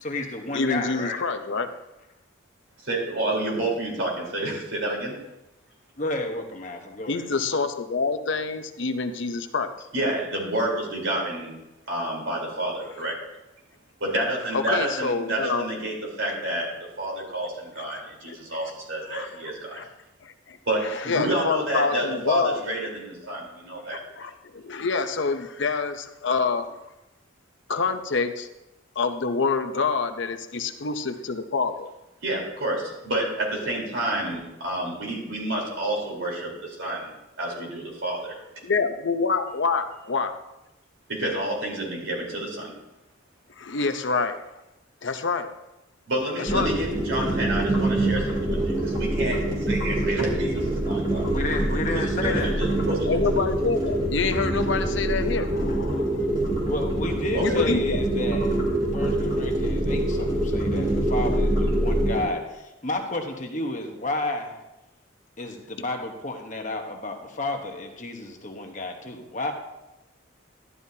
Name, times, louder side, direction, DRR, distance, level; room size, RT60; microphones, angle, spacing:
voice 1, 0.0-1.2 6.0-7.3 51.3-52.6 56.6-58.6 58.9-64.6 65.4-69.5, left 2 dB, 35° left, 3 dB, 1.1 m, -31 dB
voice 2, 0.5-1.7 7.0-9.9 14.5-15.7 17.0-17.2 17.8-18.0 18.3-18.6 19.1-19.3 19.7-19.9 20.2-20.6 20.8-22.8 23.3-23.4 23.8-26.8 27.7-28.5 29.0-31.9 38.6-40.3 43.6-44.4 45.0-45.5 46.4-46.7 53.1-56.3 57.4-58.0, left 4 dB, 60° left, 8 dB, 0.7 m, -27 dB
voice 3, 2.8-5.1 9.9-11.5 11.9-13.1 14.0-16.7 17.0-19.8 20.7-24.0 32.2-37.1 37.4-38.3 41.1-42.7 46.1-51.3 51.9-53.2 57.3-57.6, right 1 dB, 65° right, -2 dB, 3.8 m, -29 dB
sound 1, 46.5-62.2, right 1 dB, 20° right, 2.5 m, -25 dB
12.5 x 11.0 x 2.8 m, 0.95 s
head